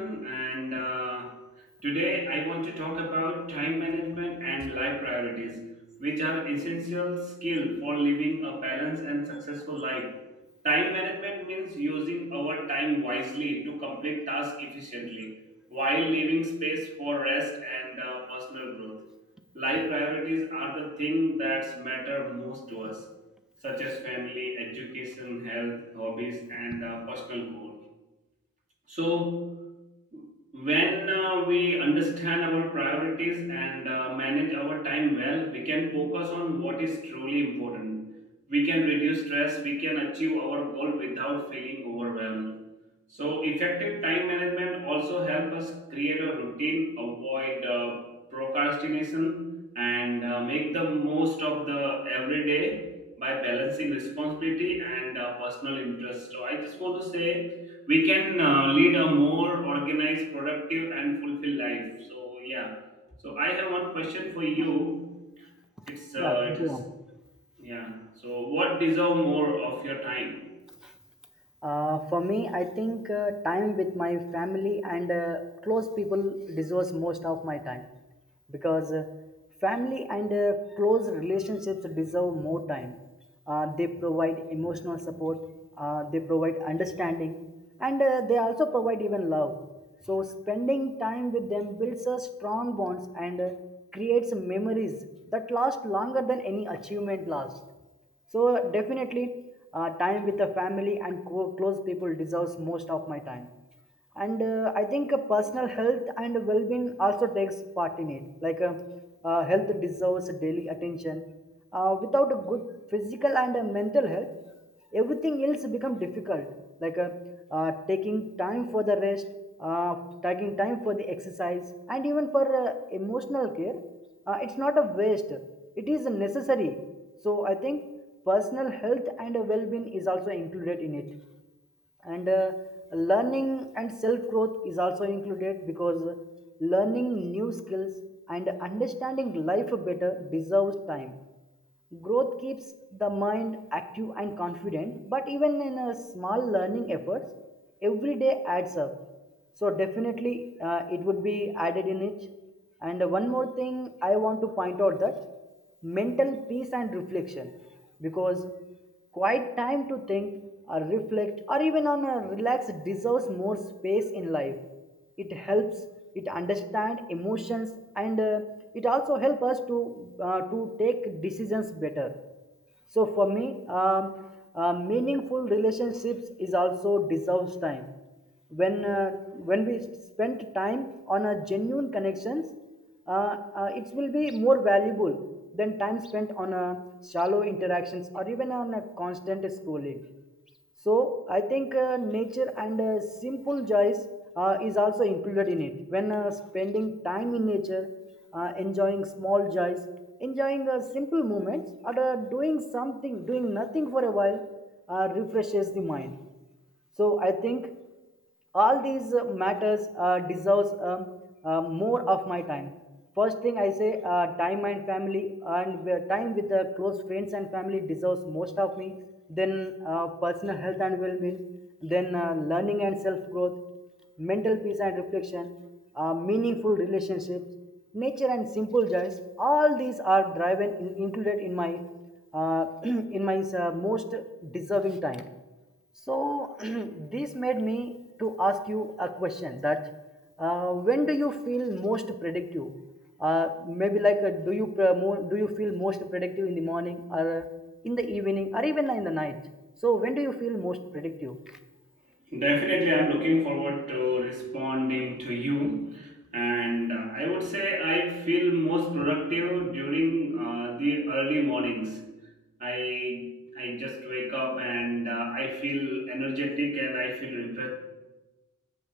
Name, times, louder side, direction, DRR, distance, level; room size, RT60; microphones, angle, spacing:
voice 1, 0.0-1.3 1.8-5.6 6.0-10.1 10.6-15.3 15.7-19.0 19.5-23.0 23.6-27.7 28.9-29.4 30.1-30.3 30.5-38.0 38.5-42.5 43.1-48.0 48.3-49.4 49.7-52.8 53.2-57.5 57.9-62.7 63.2-65.0 65.9-66.7 67.6-70.4 252.3-262.0 262.6-263.3 263.5-267.7, equal, 35° right, 1 dB, 1.6 m, -29 dB
voice 2, 66.2-66.8 71.6-77.8 78.5-79.0 79.6-83.0 83.5-85.4 85.8-87.4 87.8-89.6 90.1-93.5 93.9-95.0 95.3-97.5 98.3-99.3 99.7-103.5 104.2-108.8 109.2-111.2 111.7-112.6 112.9-114.3 114.9-116.5 116.8-117.1 117.5-119.2 119.6-120.0 120.2-121.6 121.9-123.8 124.3-125.4 125.8-126.8 127.2-127.8 128.3-131.0 132.0-132.5 132.9-136.1 136.6-137.9 138.3-141.1 141.9-142.6 142.9-147.2 147.8-148.9 149.6-152.1 152.8-155.1 155.8-157.5 158.0-158.5 159.1-160.3 160.7-164.6 165.2-165.7 166.1-167.7 168.0-168.4 168.7-172.1 173.0-174.1 174.5-177.9 178.5-179.8 180.2-182.4 183.1-185.2 185.5-186.8 187.0-190.0 190.9-194.0 194.4-197.9 198.3-199.8 200.2-204.4 204.9-206.1 207.0-207.6 208.5-211.0 211.4-212.7 213.2-218.9 219.3-221.4 221.8-223.5 224.2-225.5 225.9-227.4 227.9-231.8 232.3-235.2 236.1-237.9 238.2-239.8 240.4-242.7 243.2-247.5 247.8-249.4 249.8-251.4, equal, 5° right, 7 dB, 0.5 m, -28 dB
8.1 x 5.3 x 7.0 m, 1.1 s
head